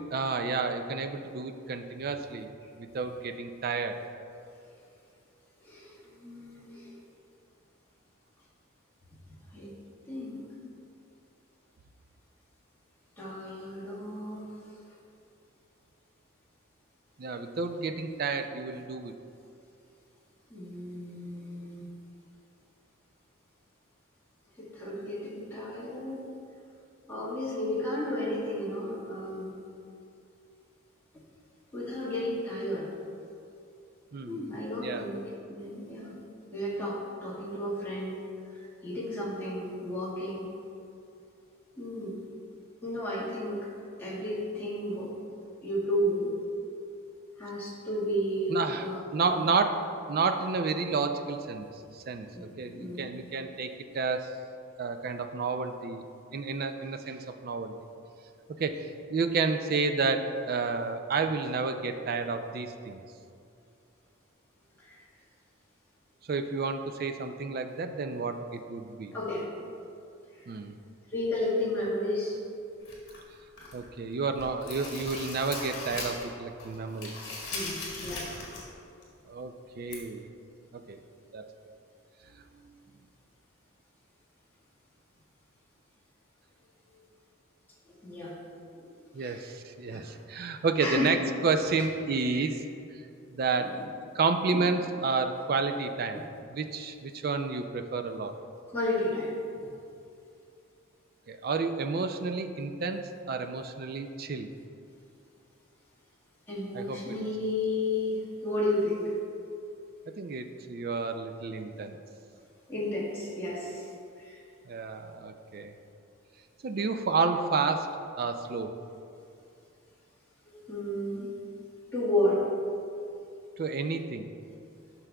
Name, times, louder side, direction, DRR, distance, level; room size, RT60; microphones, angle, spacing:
voice 1, 0.1-2.5 2.9-4.0 17.2-19.1 34.1-34.4 34.8-35.1 48.5-48.9 49.1-51.7 51.9-54.3 54.8-56.0 56.3-57.7 58.6-63.0 66.3-69.1 70.5-70.8 73.7-77.1 79.3-80.3 80.7-81.0 81.3-81.5 89.1-91.2 91.4-92.6 93.3-93.8 94.1-96.2 96.5-98.3 101.3-104.5 106.7-107.0 110.1-112.0 114.7-115.7 116.6-118.7 123.6-124.3, right 4 dB, 45° right, 7 dB, 0.4 m, -30 dB
voice 2, 5.6-6.9 9.5-9.7 10.0-10.4 13.2-14.4 20.5-21.9 24.6-26.3 27.1-29.5 31.7-32.9 34.3-35.2 35.5-36.2 36.5-38.2 38.5-40.5 41.8-42.2 42.8-43.7 44.0-45.1 45.6-46.3 47.4-49.4 52.3-53.1 64.8-65.0 69.1-69.4 70.3-70.4 71.1-72.4 77.5-78.2 88.0-88.3 88.7-89.5 89.8-90.2 90.8-91.1 92.1-92.5 93.6-93.7 94.5-94.6 96.1-96.2 98.7-99.4 106.5-109.1 112.7-113.9 114.2-114.4 120.4-121.3 121.9-122.4, left 1 dB, 10° left, -8 dB, 1.5 m, -33 dB
sound 1, 72.8-73.9 74.3-76.3 76.6-78.7 79.0-79.1 79.9-80.0, left 3 dB, 55° left, 1.6 m, -39 dB
11.0 x 6.0 x 2.3 m, 2.5 s
head